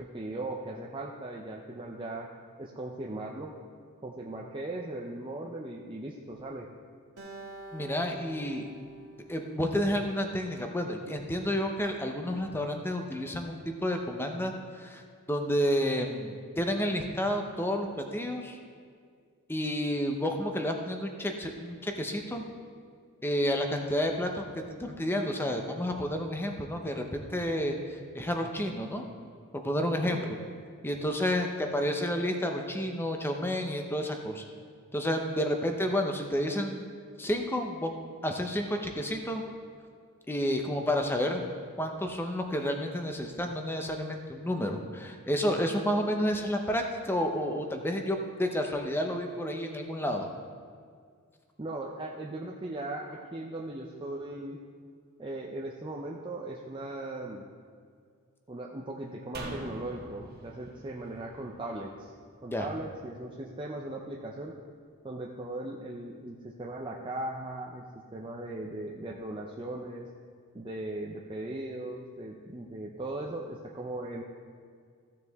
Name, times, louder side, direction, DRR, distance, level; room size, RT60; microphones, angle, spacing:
voice 1, 0.0-2.3 2.6-3.5 4.0-6.7 30.0-30.4 51.6-54.6 55.2-57.4 58.5-62.1 62.4-64.5 65.0-67.8 68.1-70.1 70.5-74.2, right 2 dB, 20° right, -2 dB, 0.6 m, -38 dB
Acoustic guitar, 7.2-10.5, right 2 dB, 80° right, 1.7 m, -48 dB
voice 2, 7.7-8.6 9.3-15.0 15.3-18.6 19.5-22.4 23.2-29.0 29.5-30.2 30.8-34.4 34.9-36.9 37.2-37.9 38.2-39.4 40.3-41.4 41.8-50.3 62.5-62.7, equal, 10° left, 4 dB, 0.7 m, -30 dB
sound 1, 59.3-62.7 63.0-63.1, right 1 dB, 45° right, 1.0 m, -44 dB
14.5 x 6.7 x 3.5 m, 2.1 s
head